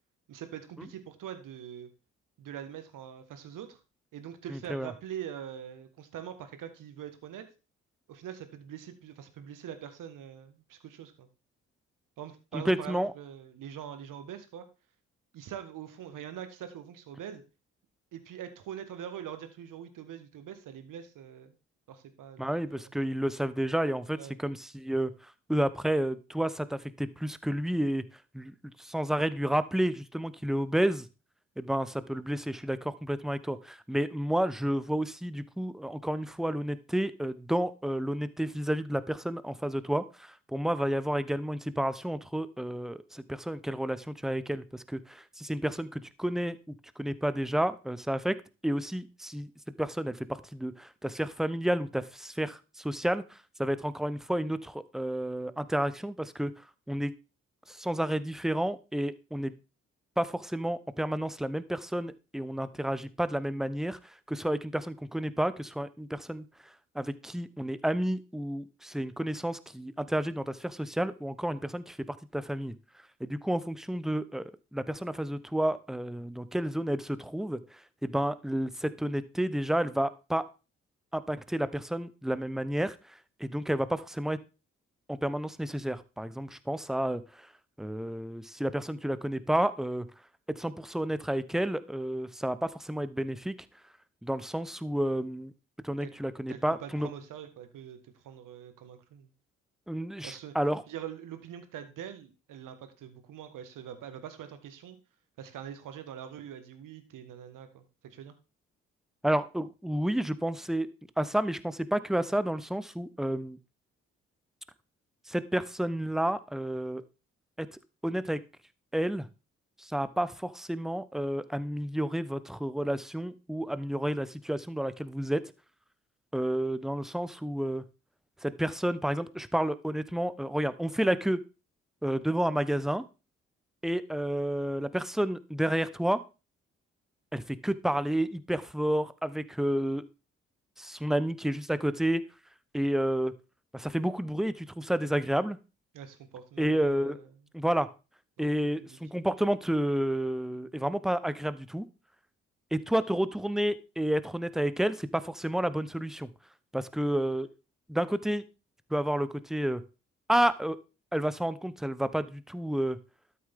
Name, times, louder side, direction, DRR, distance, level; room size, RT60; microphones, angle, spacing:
voice 1, 0.3-1.9 2.4-3.8 4.1-7.4 8.1-11.3 12.2-14.6 15.3-17.4 18.1-21.5 21.9-22.9 24.2-24.4 96.0-96.1 96.5-99.3 100.2-100.5 100.9-105.0 105.4-108.3 145.9-147.3 148.4-149.0, right 9 dB, 65° right, 9 dB, 1.5 m, -43 dB
voice 2, 4.5-4.9 12.5-13.1 22.4-25.1 25.5-28.0 28.3-31.1 31.6-48.3 48.6-49.5 49.8-56.5 56.9-57.1 57.7-59.5 60.2-66.5 66.9-72.7 73.2-74.4 74.7-80.4 81.1-83.0 83.4-84.4 85.1-87.5 87.8-90.1 90.6-93.5 94.2-95.5 95.8-97.1 99.9-100.8 109.2-110.9 111.2-113.6 115.3-117.0 117.6-117.7 118.0-118.4 118.9-119.3 119.8-125.4 126.3-127.8 128.4-131.4 132.0-133.0 133.8-136.2 137.3-140.0 140.8-142.2 142.7-143.3 143.7-145.6 146.6-147.2 147.5-147.9 148.4-151.9 152.7-156.3 156.7-157.5 157.9-158.4 158.9-159.8 160.3-160.8 161.1-163.0, right 1 dB, ahead, 14 dB, 0.8 m, -30 dB
12.5 x 6.7 x 3.6 m, 0.31 s
hypercardioid pair, 40°, 35 cm